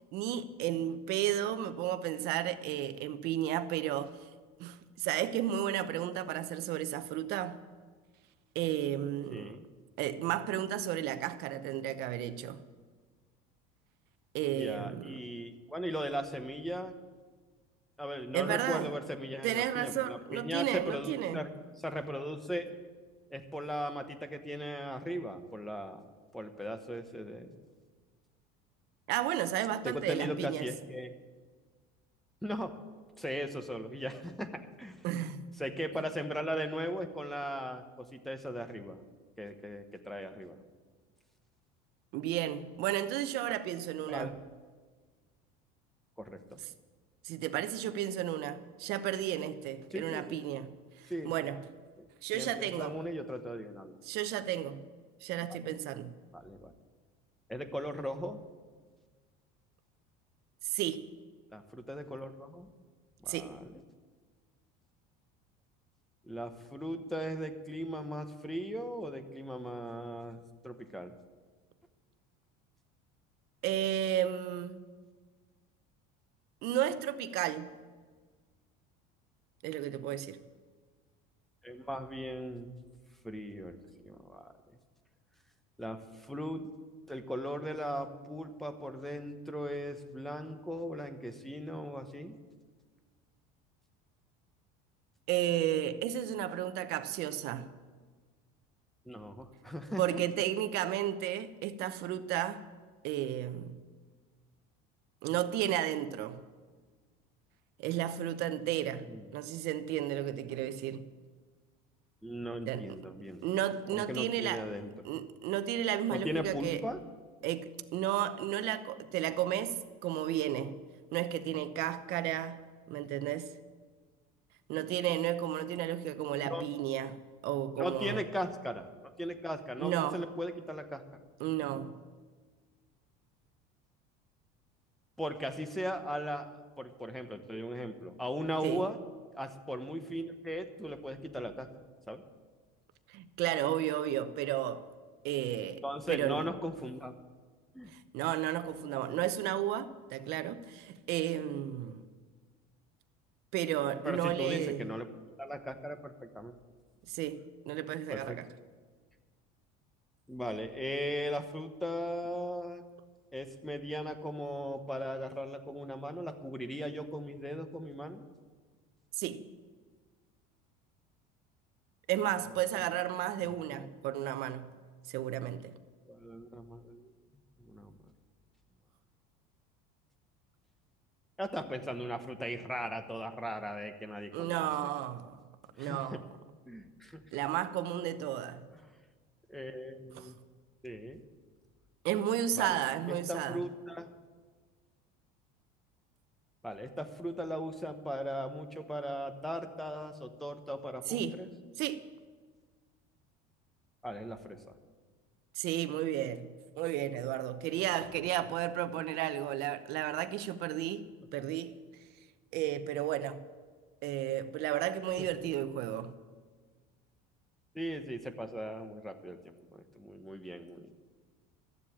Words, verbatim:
Ni en pedo me pongo a pensar eh, en piña, pero ¿sabés que es muy buena pregunta para hacer sobre esa fruta? Eh, eh, más preguntas sobre la cáscara tendría que haber hecho. Eh, Ya, y bueno, y lo de la semilla, a ver, no es recuerdo ver verdad, semillas en la tenés piña, pero la razón, no piña se tiene, no tiene. produce, se reproduce, es por la matita que tiene arriba, por la, por el pedazo ese de... Ah, bueno, sabes Tengo bastante de las entendido que así es piñas. que... No, sé eso solo, y ya. Sé que para sembrarla de nuevo es con la cosita esa de arriba, que, que, que trae arriba. Bien, bueno, entonces yo ahora pienso en Vale, una. correcto. Si te parece, yo pienso en una. Ya perdí en este, Sí, en una sí, piña. sí. Bueno, yo ya Piensa en una y tengo, yo trato de adivinarla. yo ya tengo, ya la estoy pensando. Vale, vale. ¿Es de color rojo? Sí, ¿La fruta es de color rojo? sí. Vale. ¿La fruta es de clima más frío o de clima más tropical? Em, no es tropical, es lo que te puedo decir. Es más bien frío el clima, vale. La fruta, el color de la pulpa por dentro es blanco, blanquecino o así. Eh, esa es una pregunta capciosa, No. porque técnicamente esta fruta eh, no tiene adentro, es la fruta entera. No sé si se entiende lo que te quiero decir. No entiendo bien. No, ¿Cómo no que no tiene tiene la, adentro? no tiene la misma ¿No tiene lógica pulpa? que eh, no, no la, co- te la comes como viene. No es que tiene cáscara, ¿me entendés? No tiene, no es como, no tiene una lógica como la No, piña o no tiene como. cáscara. No tiene cáscara. No, no se le No, puede quitar la cáscara. no. Porque así sea a la, por, por ejemplo, te doy un ejemplo, a una Sí. uva, as- por muy fina que es, tú le puedes quitar la cáscara, ¿sabes? Claro, obvio, obvio, pero, eh, Entonces, pero no nos confundamos. no, no nos confundamos. No es una uva, está claro. em, pero Pero no si tú dices que no le le. puedes quitar la cáscara, perfectamente. Sí, no le puedes sacar la Perfecto. cáscara. Vale, eh, la fruta es mediana como para agarrarla con una mano, la cubriría yo con mis dedos, con mi mano. Sí. Es más, puedes agarrar más de una con una mano, seguramente. Una mano, una mano. Ya estás pensando en una fruta ahí rara, toda rara, de que nadie conoce. No, no. La más común de todas. Eh, sí, Es muy usada, vale. es muy Esta usada. fruta, vale, esta fruta la usan para mucho para tartas o torta o para postres. Sí, sí, Vale, es la fresa. sí, muy bien, muy bien, Eduardo. Quería, quería poder proponer algo. La, la verdad que yo perdí, perdí, eh, pero bueno, eh, la verdad que muy divertido el juego. Sí, sí, se pasa muy rápido el tiempo con esto. Muy, muy bien, muy,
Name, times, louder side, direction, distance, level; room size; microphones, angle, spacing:
voice 1, 0.1-4.1 4.6-7.6 8.5-9.6 10.0-12.6 14.3-15.2 18.3-18.9 19.4-21.4 29.1-30.7 35.0-35.5 42.1-44.3 47.2-51.6 52.2-53.0 54.0-54.8 55.2-56.1 60.6-61.1 63.3-63.5 73.6-74.8 76.6-77.7 79.6-80.4 95.3-97.7 100.0-102.6 103.0-103.7 105.2-106.4 107.8-111.1 112.7-112.9 113.4-114.6 115.0-116.8 117.4-120.8 121.1-123.5 124.7-127.2 127.4-128.2 129.8-130.2 131.4-132.0 138.6-138.8 143.1-144.9 145.2-146.4 147.9-152.0 153.5-154.9 157.1-158.5 169.2-169.5 172.1-174.8 175.1-175.8 184.3-185.4 185.8-186.2 187.3-188.7 190.1-190.3 192.0-193.6 201.1-201.4 201.8-202.0 205.6-211.0 211.3-211.7 212.5-213.4 214.0-216.2, right 12 dB, 60° right, 0.9 m, -33 dB
voice 2, 9.3-9.6 14.5-16.9 18.0-21.5 21.8-22.7 23.3-26.0 26.3-27.6 29.8-31.2 32.4-32.7 33.2-35.0 35.6-39.0 39.4-40.6 44.1-44.3 46.2-46.6 49.9-50.5 51.1-51.3 52.0-52.1 52.3-54.0 55.5-55.6 56.3-56.7 57.5-58.4 61.5-62.7 63.2-63.7 66.3-71.1 81.6-82.8 83.2-83.8 84.0-84.5 85.8-86.7 87.1-92.4 99.1-100.2 108.9-109.3 112.2-113.4 113.9-114.9 116.1-117.1 126.4-126.6 127.8-128.8 129.2-131.0 135.2-136.5 136.8-139.0 139.3-141.7 142.1-142.2 145.8-147.1 147.7-147.9 154.0-155.1 155.4-156.6 158.1-158.4 160.3-162.8 163.3-168.2 173.4-173.9 176.1-177.1 177.3-178.0 181.4-184.9 185.8-186.2 186.7-187.2 188.8-188.9 189.5-190.4 190.8-191.2 192.5-192.8 193.1-194.1 196.6-201.5 204.0-204.7 215.2-215.5 217.7-220.9, equal, ahead, 1.0 m, -38 dB
14.0 x 7.5 x 8.6 m
cardioid pair, 140°, 19 cm